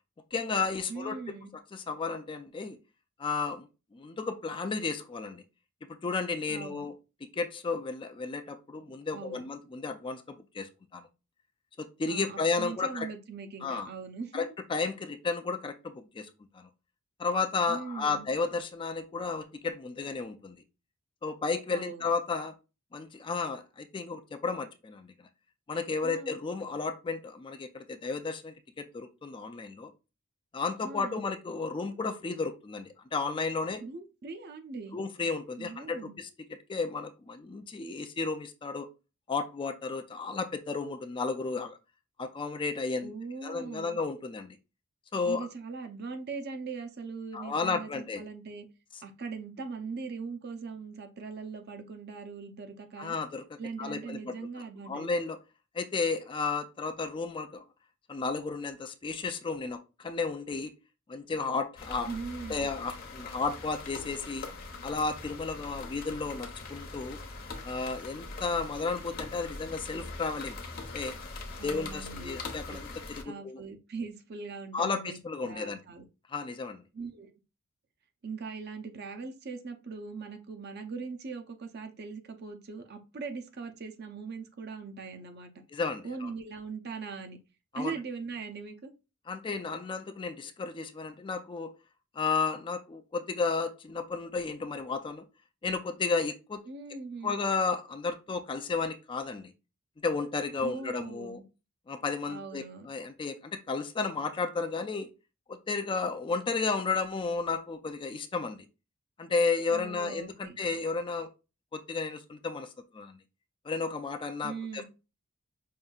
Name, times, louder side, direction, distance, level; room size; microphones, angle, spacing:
voice 1, 0.3-1.4 1.7-2.8 3.2-3.7 3.9-5.4 5.9-6.9 7.2-11.1 11.8-13.1 13.6-13.9 14.3-16.7 17.2-20.6 21.2-22.5 22.9-25.1 25.7-29.9 30.5-33.8 34.9-36.3 36.7-38.9 39.3-41.8 42.2-43.1 43.4-44.6 45.1-45.5 47.3-48.2 53.0-54.4 54.9-55.4 55.7-57.6 58.1-60.7 61.1-62.1 62.5-64.5 64.8-67.2 67.6-70.6 70.9-71.2 71.6-73.6 74.7-75.8 76.3-76.8 85.7-86.3 87.7-87.9 89.3-91.7 92.2-95.2 95.6-96.6 97.2-99.5 100.0-101.4 101.9-105.1 105.5-108.6 109.2-111.3 111.7-113.2 113.6-114.8, left 4 dB, 25° left, 0.3 m, -33 dB
voice 2, 0.9-1.5 6.5-6.9 8.9-9.5 12.1-14.4 17.7-18.3 21.7-22.1 26.0-26.4 30.8-31.2 33.8-35.0 35.6-36.1 42.9-44.0 45.2-48.7 49.0-53.2 53.6-55.2 62.1-62.7 71.6-72.4 73.2-76.1 76.9-77.4 78.2-85.5 86.0-87.4 87.7-88.9 96.7-97.3 100.6-101.4 102.3-102.9 109.7-110.6 114.4-114.8, right 4 dB, 50° right, 0.6 m, -40 dB
sound 1, 61.8-73.2, left 3 dB, 45° left, 0.8 m, -42 dB
5.4 x 2.6 x 2.3 m
head